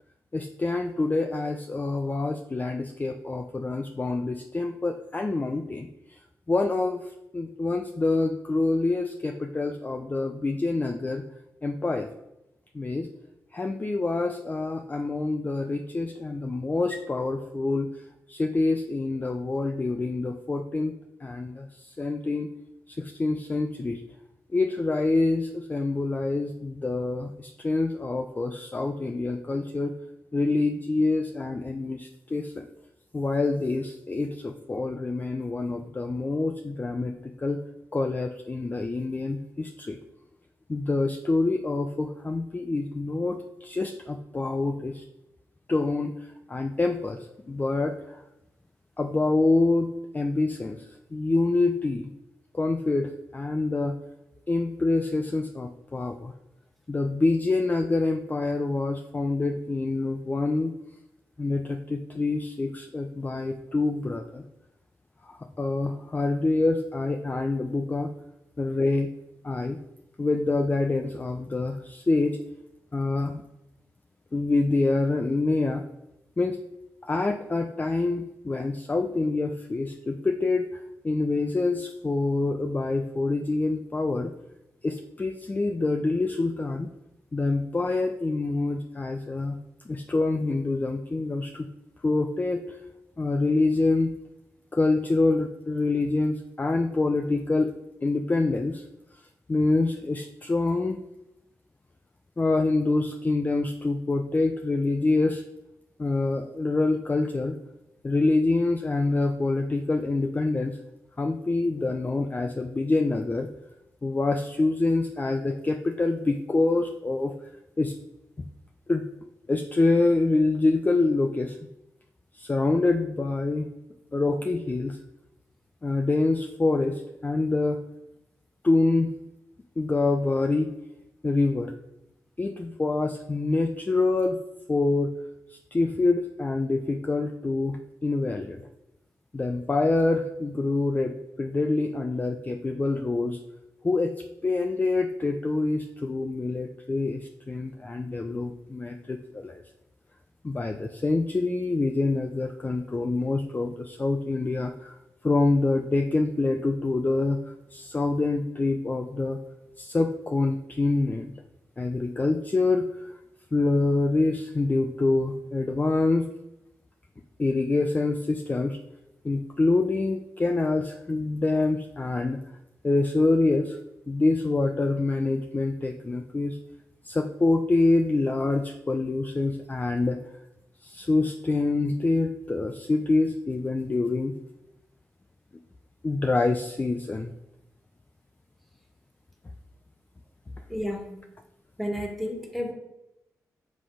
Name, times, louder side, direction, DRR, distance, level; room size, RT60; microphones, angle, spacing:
voice 1, 0.3-6.2 6.5-11.2 11.6-12.1 12.7-13.1 13.5-18.0 18.3-21.0 21.2-22.5 22.9-24.0 24.5-29.9 30.3-32.7 33.1-37.6 37.9-40.0 40.7-45.0 45.7-47.2 47.5-48.2 49.0-52.1 52.5-54.0 54.5-56.3 56.9-60.7 61.4-64.4 65.2-68.1 68.6-69.1 69.4-69.8 70.2-72.4 72.9-73.4 74.3-75.8 76.4-76.6 77.0-84.3 84.8-86.9 87.3-89.6 89.9-91.7 92.0-92.8 93.2-94.1 94.7-97.7 98.0-98.8 99.5-101.0 102.4-105.4 106.0-107.6 108.0-110.8 111.2-113.5 114.0-117.3 117.8-117.9 118.9-119.0 119.5-121.6 122.3-123.7 124.1-125.0 125.8-127.8 128.6-129.1 129.8-130.7 131.2-131.7 132.4-134.4 134.7-135.1 135.5-138.6 139.3-143.4 143.8-144.1 144.4-147.2 147.5-149.6 150.4-154.9 155.2-159.4 159.8-161.3 161.8-163.2 163.5-166.3 167.4-168.8 169.2-172.4 172.8-173.8 174.1-176.6 177.0-180.2 180.8-184.3 186.0-187.3, left 3 dB, 25° left, 6 dB, 0.6 m, -26 dB
voice 2, 190.7-191.3 191.8-192.7, equal, ahead, 1 dB, 2.1 m, -32 dB
7.4 x 5.8 x 4.9 m, 0.89 s
cardioid pair, 75°, 7 cm